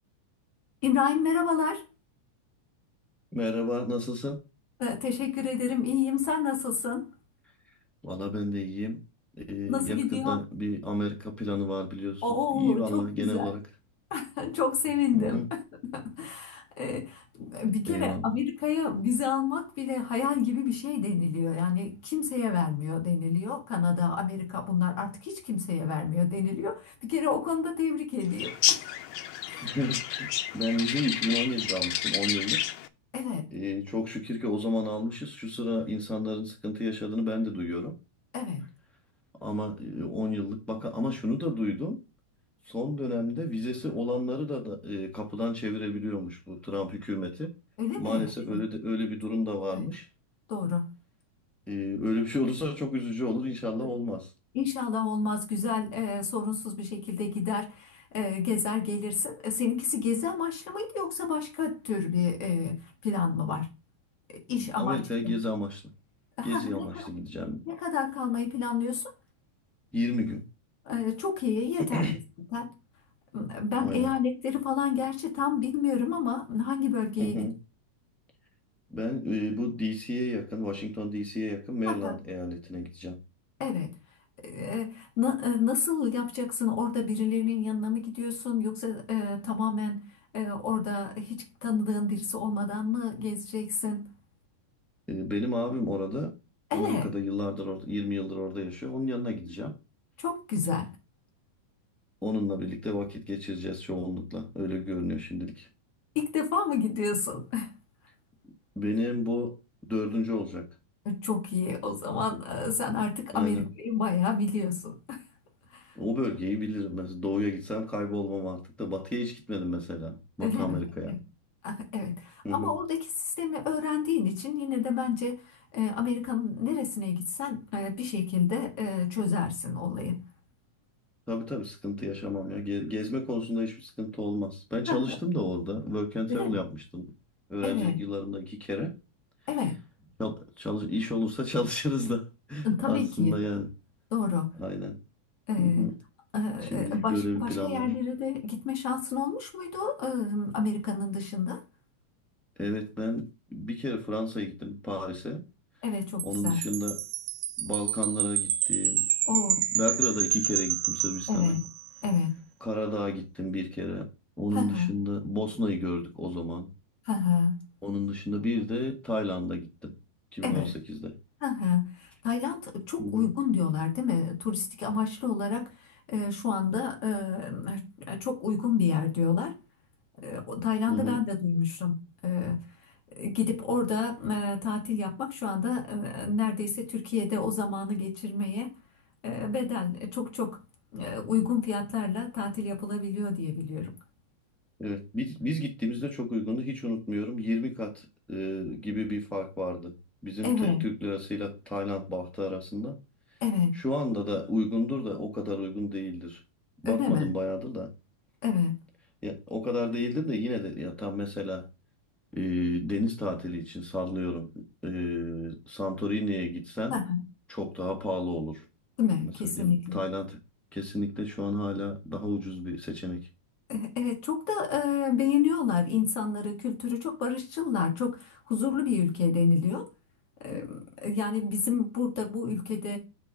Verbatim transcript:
İbrahim merhabalar. Merhaba, nasılsın? Ee, Teşekkür ederim. İyiyim. Sen nasılsın? Valla ben de iyiyim. Ee, Nasıl gidiyor? Yakında bir Amerika planı var biliyorsun. İyi Oo, valla çok genel güzel. olarak. Çok Hı sevindim. hı. Ee, Bir kere Eyvallah. Amerika'ya vize almak bile hayal gibi bir şey deniliyor. Yani kimseye vermiyor deniliyor. Kanada, Amerika bunlar artık hiç kimseye vermiyor deniliyor. Bir kere o konuda tebrik edeyim. Ben vizeyi iki bin on yedide almıştım, on yıllık. Evet, Ee, çok şükür ki o zaman almışız. Şu sıra insanların sıkıntı yaşadığını ben de duyuyorum. evet. Ama e, on yıllık baka ama şunu da duydum. Son dönemde vizesi olanları da, da e, kapıdan çevirebiliyormuş bu Trump hükümeti. Öyle mi? Maalesef öyle de öyle bir durum da Evet, varmış. doğru. Ee, öyle bir şey olursa çok üzücü olur. İnşallah olmaz. İnşallah olmaz, güzel, e, sorunsuz bir şekilde gider, e, gezer gelirsin. E, seninkisi gezi amaçlı mıydı yoksa başka tür bir e, plan mı var? E, iş amaçlı. Amerika'ya gezi amaçlı. Gezi Ne, amaçlı gideceğim. ne kadar kalmayı planlıyorsun? yirmi gün. E, çok iyi, yeterli zaten. Ben Aynen. eyaletleri falan gerçi tam bilmiyorum ama hangi Hı bölgeye hı. gideceksin? Ben e, bu D C'ye yakın, Washington D C'ye yakın Maryland eyaletine gideceğim. Evet. E, na- e, nasıl yapacaksın? Orada birilerinin yanına mı gidiyorsun? Yoksa e, tamamen e, orada hiç tanıdığın birisi olmadan mı gezeceksin? E, benim abim orada. Evet, Amerika'da yıllardır orada, yirmi yıldır orada yaşıyor. Onun yanına gideceğim. çok güzel. Onunla birlikte vakit geçireceğiz çoğunlukla. Öyle görünüyor şimdilik. İlk defa mı gidiyorsun? Benim bu dördüncü olacak. Çok iyi. O zaman e, sen artık Aynen. Amerika'yı bayağı biliyorsun. O bölgeyi bilirim. Mesela doğuya gitsem kaybolmam artık da batıya hiç gitmedim mesela. Öyle Batı mi? Evet. Amerika'ya. Ah, evet. Hı Ama hı. oradaki sistemi öğrendiğin için yine de bence e, Amerika'nın neresine gitsen e, bir şekilde e, çözersin olayı. Tabii tabii sıkıntı yaşamam ya. Ge- gezme konusunda hiçbir sıkıntı olmaz. Ben çalıştım da orada. Work and Öyle travel mi? yapmıştım. Öğrencilik Evet. yıllarında iki kere. Evet. Çal- Çalış, iş olursa çalışırız da. Tabii Aslında ki. yani. Doğru. Aynen. Ee, Hı hı. e, Şimdilik baş, böyle bir başka plan var. yerlere de gitme şansın olmuş muydu e, Amerika'nın dışında? Evet ben bir kere Fransa'ya gittim Paris'e. Evet, çok Onun güzel. dışında Balkanlara gittim. O, Belgrad'a iki kere gittim evet, Sırbistan'a. evet. Karadağ'a gittim bir kere. Hı Onun hı, dışında Bosna'yı gördük o zaman. hı hı. Onun dışında bir de Tayland'a gittim Evet. iki bin on sekizde. Hı hı. Tayland Hı çok hı. uygun diyorlar, değil mi? Turistik amaçlı olarak e, şu anda e, çok uygun bir yer diyorlar. E, o Hı Tayland'ı hı. ben de duymuştum. E, gidip orada e, tatil yapmak şu anda e, neredeyse Türkiye'de o zamanı geçirmeye e, bedel e, çok çok e, uygun fiyatlarla tatil yapılabiliyor diye biliyorum. Evet, biz, biz gittiğimizde çok uygundu. Hiç unutmuyorum. yirmi kat e, gibi bir fark vardı. Bizim te- Evet, Türk lirasıyla Tayland bahtı arasında. evet. Şu anda da uygundur da o kadar uygun değildir. Öyle Bakmadım mi? bayağıdır da. Evet, Ya, o kadar değildir de yine de ya tam mesela e, deniz tatili için sallıyorum. E, Santorini'ye Hı gitsen hı. çok daha pahalı olur. Değil mi? Mesela diyelim Kesinlikle. Tayland kesinlikle şu an hala daha ucuz bir seçenek. Evet, çok da e, beğeniyorlar insanları, kültürü çok barışçılar, çok huzurlu bir ülke deniliyor. E, Yani bizim burada bu ülkede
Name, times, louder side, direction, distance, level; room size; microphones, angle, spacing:
voice 1, 0.8-1.9 4.8-7.1 9.7-10.4 12.2-13.5 14.1-28.8 29.5-29.7 33.1-33.5 38.3-38.7 47.8-48.6 49.7-49.9 50.5-50.9 53.8-53.9 54.5-62.8 63.0-63.7 64.3-65.3 66.4-67.1 67.7-69.0 70.9-72.1 72.5-72.7 73.3-77.5 81.9-82.2 83.6-83.9 84.4-90.1 90.3-94.1 96.7-97.1 100.2-100.9 106.2-107.7 111.1-115.2 115.7-115.8 120.4-120.8 121.1-121.2 121.6-123.1 123.4-130.2 134.9-135.2 136.3-136.6 137.6-138.0 139.5-139.8 142.6-143.4 144.1-144.5 145.5-145.9 146.3-151.6 155.8-156.6 159.3-159.6 161.3-161.6 162.0-162.4 164.5-164.9 167.1-167.6 170.4-170.7 171.4-175.7 176.1-179.6 180.2-182.6 183.2-188.7 189.2-190.6 190.9-193.9 200.4-200.8 203.4-203.8 206.9-207.3 208.4-208.8 216.9-217.2 219.0-220.0 223.7-229.9 230.4-233.0, left 6 dB, 55° left, 2.4 m, -29 dB
voice 2, 3.3-4.4 8.0-9.0 9.5-13.6 15.1-15.5 17.9-18.3 29.6-32.7 33.5-37.9 39.4-42.0 42.6-47.5 48.0-50.0 51.7-54.3 64.6-65.8 66.4-67.6 69.9-70.4 71.8-72.2 73.8-74.1 77.2-77.5 78.9-83.2 95.1-96.3 96.7-99.8 102.2-105.7 108.4-109.6 109.9-110.7 113.3-113.7 115.9-121.1 122.4-122.7 131.3-137.1 137.5-138.9 140.2-143.7 144.6-145.0 145.6-146.0 146.6-147.9 152.6-155.4 156.2-157.0 157.6-159.1 159.7-161.6 162.6-164.1 164.4-166.7 167.8-169.9 170.3-171.1 173.0-173.3 180.9-181.2 194.8-199.9 200.2-203.0 203.7-206.4 206.8-207.9 209.2-211.7 212.3-216.9 217.5-218.6 219.5-220.4 220.7-223.2, left 2 dB, ahead, 0.3 m, -32 dB
sound 1, 28.4-32.9, left 13 dB, 90° left, 2.1 m, -30 dB
Wind chime, 156.2-161.9, right 13 dB, 80° right, 1.6 m, -29 dB
6.8 x 4.6 x 5.2 m
omnidirectional pair, 3.5 m